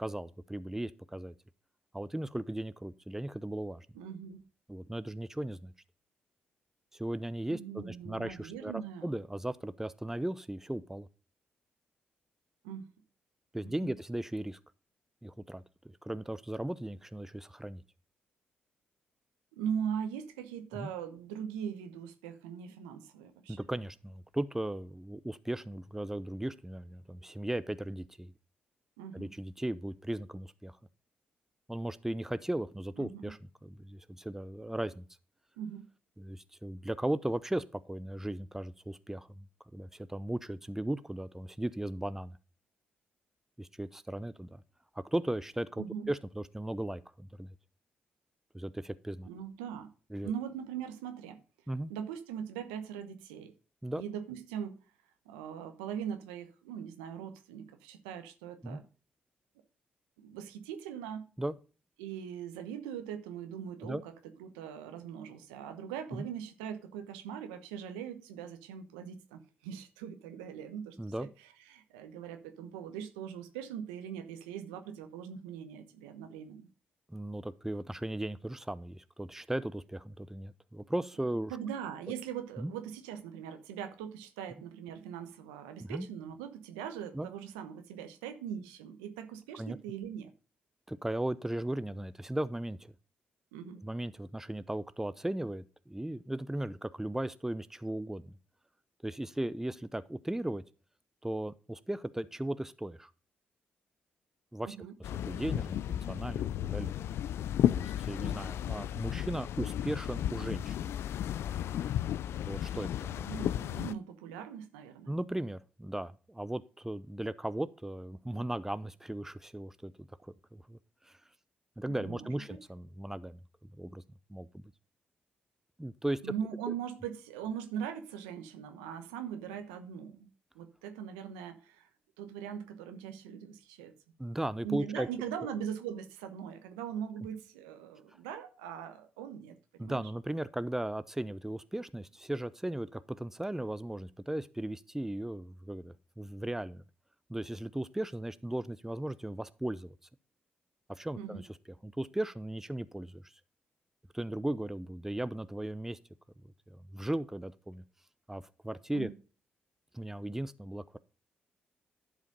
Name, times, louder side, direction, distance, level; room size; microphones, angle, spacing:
voice 1, 0.0-1.3 1.9-3.9 4.7-5.7 6.9-11.1 13.5-14.6 15.2-15.6 16.0-17.8 20.7-20.9 23.5-28.3 29.1-30.7 31.7-35.0 36.2-39.5 39.7-42.4 43.6-44.6 45.1-47.5 48.5-49.3 50.1-50.3 51.7-51.9 53.8-54.0 58.6-58.8 61.4-61.5 63.8-64.0 66.1-66.2 71.0-71.3 77.1-81.5 82.6-82.7 85.8-86.1 87.1-87.3 89.6-89.8 90.9-92.9 93.8-98.3 99.0-100.6 101.2-103.1 104.5-104.8 105.2-106.9 107.7-110.8 112.5-112.9 113.2-113.3 115.1-120.8 121.1-121.2 121.8-123.4 123.8-124.0 124.3-124.6 125.8-126.2 134.2-135.1 139.8-146.8 147.3-149.9 150.9-151.4 151.8-153.2 154.1-156.0 156.7-157.8 158.3-159.1 159.9-161.0, right 1 dB, 10° right, 0.7 m, -37 dB
voice 2, 3.9-4.4 7.5-9.1 12.6-12.9 13.6-13.9 19.5-23.6 29.0-29.3 33.0-33.3 35.6-35.9 45.8-46.1 49.2-49.9 50.2-51.4 51.9-53.5 53.9-54.8 55.2-58.8 60.2-61.2 62.0-64.1 64.4-76.7 81.5-90.3 93.5-93.8 104.6-105.0 113.1-115.1 121.9-122.3 126.2-130.3 130.5-131.9 132.2-133.9 134.6-139.5 139.8-140.0 151.1-151.4 158.9-159.1, right 8 dB, 90° right, 1.0 m, -41 dB
sound 1, 105.0-113.9, left 11 dB, 70° left, 0.3 m, -33 dB
11.0 x 5.0 x 5.2 m
hypercardioid pair, 45°, 5 cm